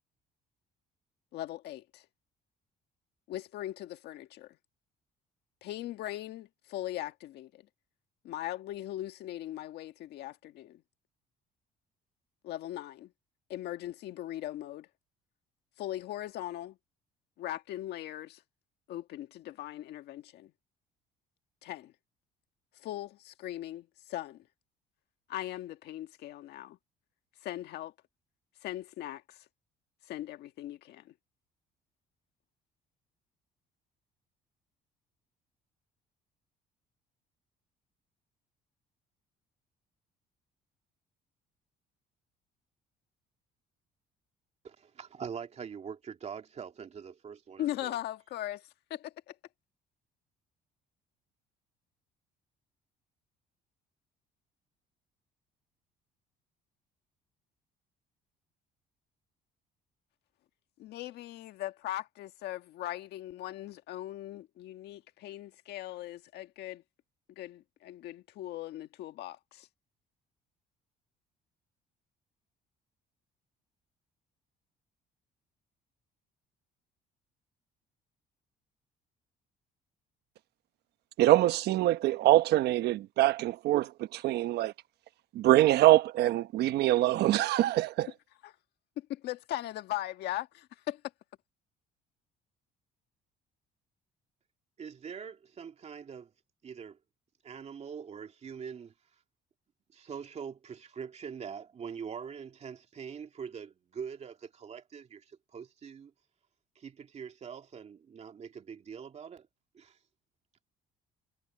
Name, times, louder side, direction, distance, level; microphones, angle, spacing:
voice 1, 1.3-2.0 3.3-4.6 5.6-7.6 8.2-10.8 12.4-13.1 13.5-14.9 15.8-16.8 17.4-18.4 18.9-20.5 21.6-21.9 22.8-24.4 25.3-26.8 27.4-27.9 28.6-29.4 30.1-31.1 47.6-48.6 48.9-49.3 60.8-66.8 67.4-69.7 88.4-88.5 89.0-91.0, left 14 dB, 75° left, 1.6 m, -39 dB
voice 2, 44.6-48.0 94.8-96.3 96.6-97.0 97.4-98.9 99.9-106.1 106.8-109.5 109.7-110.0, right 7 dB, 40° right, 2.5 m, -43 dB
voice 3, 81.2-84.7 85.3-88.1, right 15 dB, 75° right, 1.0 m, -24 dB
cardioid pair, 110°, 17 cm